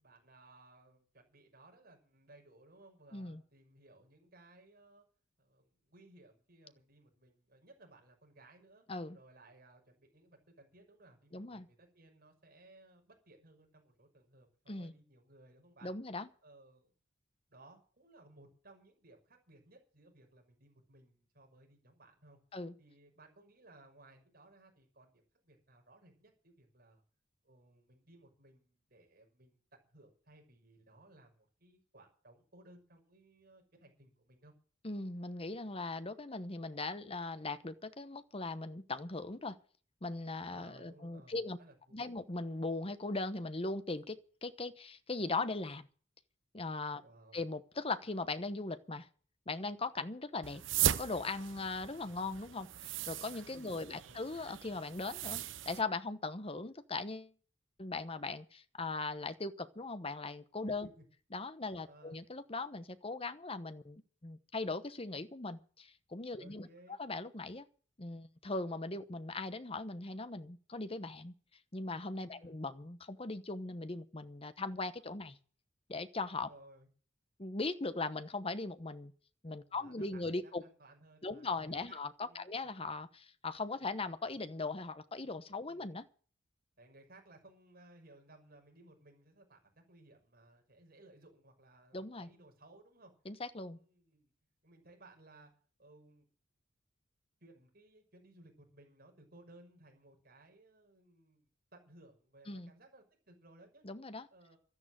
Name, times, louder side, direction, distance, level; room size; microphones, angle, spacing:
voice 1, 0.0-5.0 5.4-8.8 9.1-15.9 16.4-16.9 17.5-22.4 22.8-27.0 27.4-29.6 29.9-34.5 40.5-42.1 47.0-47.4 53.6-54.1 60.8-61.1 61.9-62.2 66.4-67.0 72.3-72.6 76.5-76.9 79.7-82.0 82.3-82.5 85.7-86.0 86.8-93.1 93.7-94.3 94.6-95.5 95.8-96.3 97.4-103.8 104.3-104.6, right 2 dB, 55° right, 6.1 m, -61 dB
voice 2, 11.3-11.7 14.7-14.9 15.8-16.3 22.5-22.7 34.8-39.6 40.0-41.6 41.9-45.9 46.5-47.0 47.3-49.1 49.5-50.6 51.0-57.3 57.8-60.9 61.3-66.7 67.0-67.7 68.0-71.3 71.7-75.4 75.9-76.5 77.4-79.1 79.4-80.6 81.2-86.1 91.9-92.3 93.2-93.8 102.5-102.7 103.8-104.3, left 3 dB, 30° left, 1.0 m, -39 dB
sound 1, 50.4-55.8, right 10 dB, 85° right, 0.8 m, -38 dB
13.0 x 10.5 x 7.6 m
head